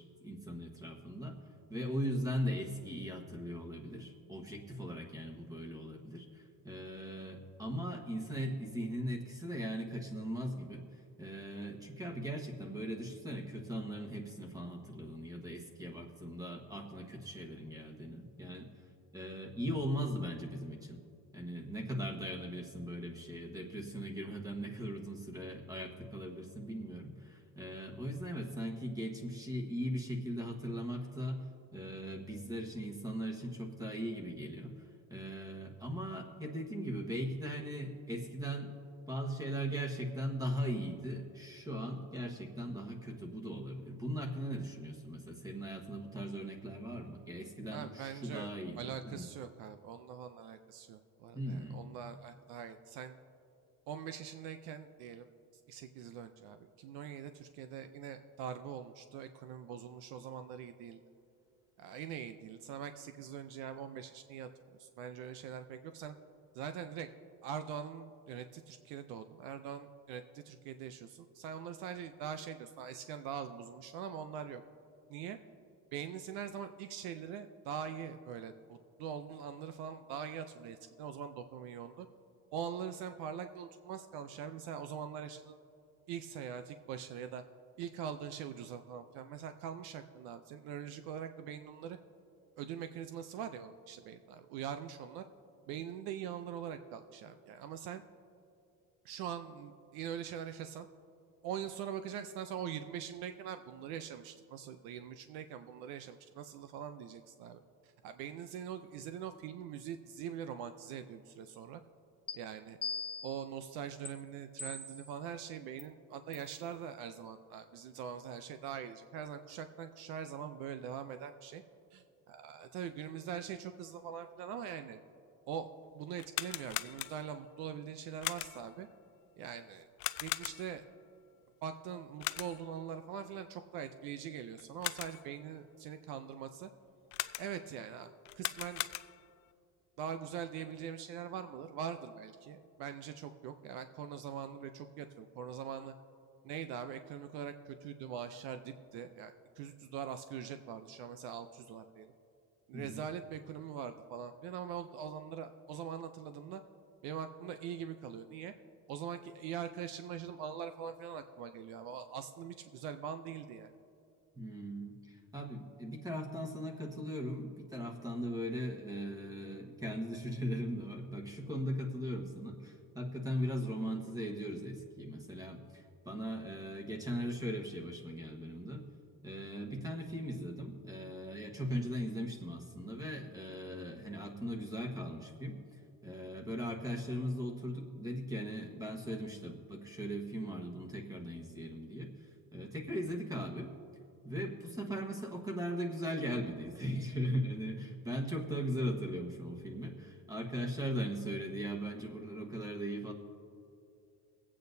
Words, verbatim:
insanın etrafında. Ve o yüzden de eskiyi iyi hatırlıyor olabilir. Objektif olarak yani bu böyle olabilir. Ee, ama insan et, zihninin etkisi de yani kaçınılmaz gibi. Ee, çünkü abi gerçekten böyle düşünsene, kötü anların hepsini falan hatırladığını ya da eskiye baktığında aklına kötü şeylerin geldiğini. Yani e, iyi olmazdı bence bizim için. Hani ne kadar dayanabilirsin böyle bir şeye? Depresyona girmeden ne kadar uzun süre ayakta kalabilirsin bilmiyorum. Ee, o yüzden evet, sanki geçmişi iyi bir şekilde hatırlamak da e, bizler için, insanlar için çok daha iyi gibi geliyor. Ee, ama ya dediğim gibi belki de hani eskiden bazı şeyler gerçekten daha iyiydi. Şu an gerçekten daha kötü. Bu da olabilir. Bunun hakkında ne düşünüyorsun mesela? Senin hayatında bu tarz örnekler var mı? Ya eskiden Ha, şu bence daha iyiydi. alakası yok abi. Onunla falan alakası yok bu arada. Yani Hmm. onunla daha iyi. Sen on beş yaşındayken diyelim, sekiz yıl önce abi. iki bin on yedide Türkiye'de yine darbe olmuştu. Ekonomi bozulmuştu. O zamanlar iyi değildi. Ya yine iyi değil. Sana belki sekiz yıl önce yani on beş yaşını iyi hatırlıyorsun. Bence öyle şeyler pek yok. Sen zaten direkt Erdoğan'ın yönettiği Türkiye'de doğdun. Erdoğan yönettiği Türkiye'de yaşıyorsun. Sen onları sadece daha şey diyorsun. "Aa, eskiden daha az bozulmuş falan," ama onlar yok. Niye? Beynin senin her zaman ilk şeyleri daha iyi, böyle mutlu olduğun anları falan daha iyi hatırlıyor eskiden. O zaman dopamin yoğundu. O anları sen parlak ve unutulmaz kalmış abi. Mesela o zamanlar yaşadığın ilk seyahat, ilk başarı ya da ilk aldığın şey ucuza falan filan. Mesela kalmış aklında abi. Senin nörolojik olarak da beynin onları, ödül mekanizması var ya onun, işte beyinler. Uyarmış onlar. Beyninde iyi anlar olarak kalmış abi. Yani ama sen şu an yine öyle şeyler yaşasan on yıl sonra bakacaksın, sonra o yirmi beşimdeyken abi bunları yaşamıştık. Nasıldı? yirmi üçümdeyken bunları yaşamıştık. Nasıldı falan diyeceksin abi. Ya beynin senin o izlediğin o filmi, müziği, diziyi bile romantize ediyor bir süre sonra. Yani o nostalji dönemini, trendini falan, her şey beynin, hatta yaşlar da her zaman abi, bizim zamanımızda her şey daha iyi diyecek. Her zaman kuşaktan kuşağa her zaman böyle devam eden bir şey. Ee, tabii günümüzde her şey çok hızlı falan filan ama yani o bunu etkilemiyor. Günümüzde hala mutlu olabildiğin şeyler varsa abi, yani geçmişte baktığın mutlu olduğun anıları falan filan çok daha etkileyici geliyor sana. O sadece beynin seni kandırması. Evet yani abi, kısmen daha güzel diyebileceğim şeyler var mıdır? Vardır belki. Bence çok yok. Yani ben korona zamanını bile çok iyi hatırlıyorum. Korona zamanı neydi abi? Ekonomik olarak kötüydü, maaşlar dipti. Yani iki yüz üç yüz dolar asgari ücret vardı. Şu an mesela altı yüz dolar diyelim. Rezalet bir ekonomi vardı falan filan, ama ben o, o zamanları, o zamanı hatırladığımda benim aklımda iyi gibi kalıyor. Niye? O zamanki iyi arkadaşlarımla yaşadığım anılar falan filan aklıma geliyor. Ama aslında hiç güzel bir an değildi yani. Hmm. Abi bir taraftan sana katılıyorum, bir taraftan da böyle e, kendi düşüncelerim de var. Bak şu konuda katılıyorum sana. Hakikaten biraz romantize ediyoruz eskiyi. Mesela bana e, geçenlerde şöyle bir şey başıma geldi benim de. E, bir tane film izledim. E, ya çok önceden izlemiştim aslında ve e, hani aklımda güzel kalmış film. E, böyle arkadaşlarımızla oturduk, dedik yani, ben söyledim işte, bak şöyle bir film vardı, bunu tekrardan izleyelim diye. E, tekrar izledik abi. Ve bu sefer mesela o kadar da güzel gelmedi izleyince. Yani ben çok daha güzel hatırlıyormuşum o filmi. Arkadaşlar da hani söyledi ya, bence buralar o kadar da iyi falan.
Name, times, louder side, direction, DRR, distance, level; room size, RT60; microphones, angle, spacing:
voice 1, 0.0-1.4 1.7-18.7 19.1-21.0 21.3-38.7 39.1-49.3 51.3-51.8 152.7-153.0 164.4-178.8 179.2-185.6 186.0-193.7 194.2-203.1, equal, 10° right, 3 dB, 1.3 m, -39 dB
voice 2, 47.7-48.5 48.8-53.2 53.9-55.3 55.7-61.0 61.8-66.1 66.5-67.1 67.4-74.6 75.1-75.4 75.9-82.1 82.5-85.6 86.1-87.4 87.8-92.0 92.6-95.3 95.7-98.0 99.0-100.9 101.4-111.8 112.3-112.8 113.2-121.6 121.9-125.0 125.5-125.7 125.9-128.9 129.4-129.9 130.2-130.8 131.6-136.7 137.4-138.9 140.0-145.9 146.4-152.1 152.7-156.6 157.0-158.5 158.9-163.7, right 8 dB, 85° right, 9 dB, 0.6 m, -43 dB
sound 1, 112.3-112.4 112.8-113.4 114.1-114.2 114.6-115.1 115.8-115.9 116.3-116.5, left 3 dB, 15° left, 1.6 m, -40 dB
sound 2, 126.1-127.4 128.2-128.8 130.0-130.9 132.2-132.8 134.6-135.3 137.1-137.7 138.2-139.4, left 18 dB, 70° left, 0.5 m, -40 dB
23.5 x 8.6 x 2.7 m, 2.5 s
cardioid pair, 135°, 37 cm